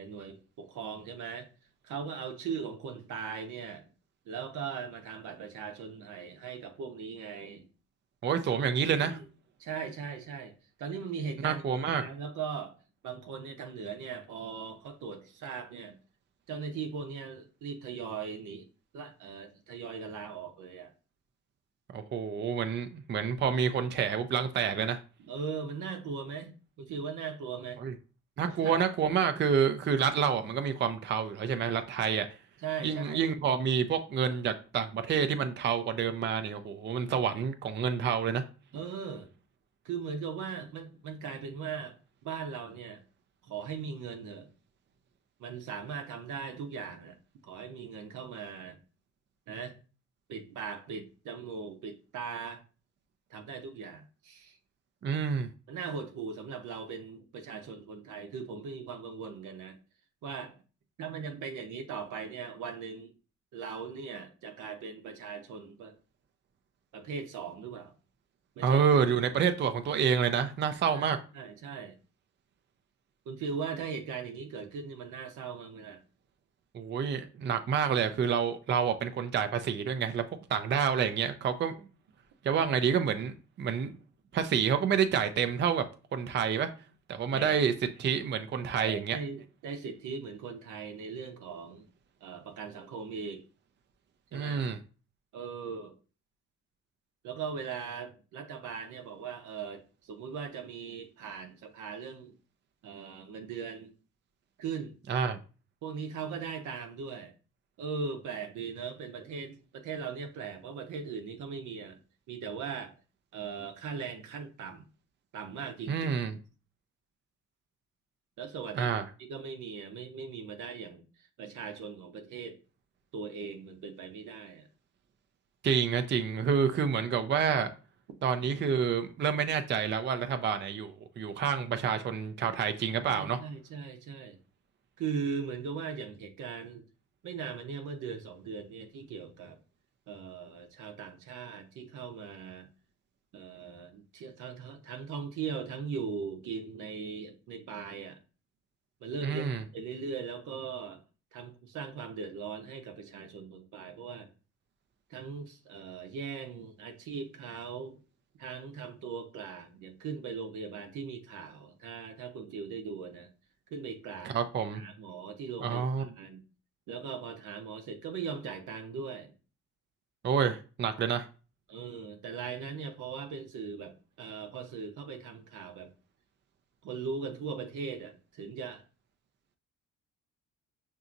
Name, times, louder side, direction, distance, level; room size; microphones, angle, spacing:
voice 1, 0.0-1.5 1.8-3.9 4.3-7.7 8.8-9.2 9.6-10.5 10.8-12.7 13.0-16.0 16.5-18.6 18.9-20.9 25.2-27.8 28.5-28.8 32.6-33.2 38.7-39.3 39.8-42.0 42.2-43.0 43.4-44.5 45.4-47.2 47.4-48.8 49.5-49.8 50.3-52.6 53.3-54.6 55.7-59.8 60.2-60.6 61.0-63.1 63.5-66.0 66.9-67.9 68.6-68.8 69.3-69.4 70.9-71.1 71.3-72.0 73.3-76.0 82.5-82.8 87.3-87.6 88.8-91.9 92.2-93.4 94.3-94.6 95.3-96.0 97.2-102.4 102.8-103.9 104.6-104.9 105.8-107.3 107.8-112.0 112.3-112.9 113.3-114.9 115.3-116.1 118.4-118.9 119.2-121.0 121.4-122.6 123.1-124.7 133.1-134.4 135.0-136.8 137.2-139.6 140.1-142.7 143.3-148.2 149.0-151.0 151.3-154.3 155.1-158.0 158.4-163.3 163.7-164.4 164.7-166.4 166.9-169.3 171.7-175.9 176.8-178.8, right 6 dB, 80° right, 0.8 m, -39 dB
voice 2, 8.2-9.2 11.4-12.0 21.9-25.0 27.8-27.9 28.4-32.3 32.8-38.4 55.0-55.5 68.6-71.2 76.7-81.7 82.4-83.9 84.3-85.9 86.1-86.7 87.1-87.7 88.0-89.2 94.3-94.8 105.1-105.4 115.9-116.4 118.8-119.0 125.6-127.7 128.2-133.4 149.2-149.6 164.3-164.8 165.6-166.0 170.2-171.3, right 7 dB, 35° right, 0.4 m, -28 dB
5.8 x 2.7 x 2.5 m
cardioid pair, 90°, 30 cm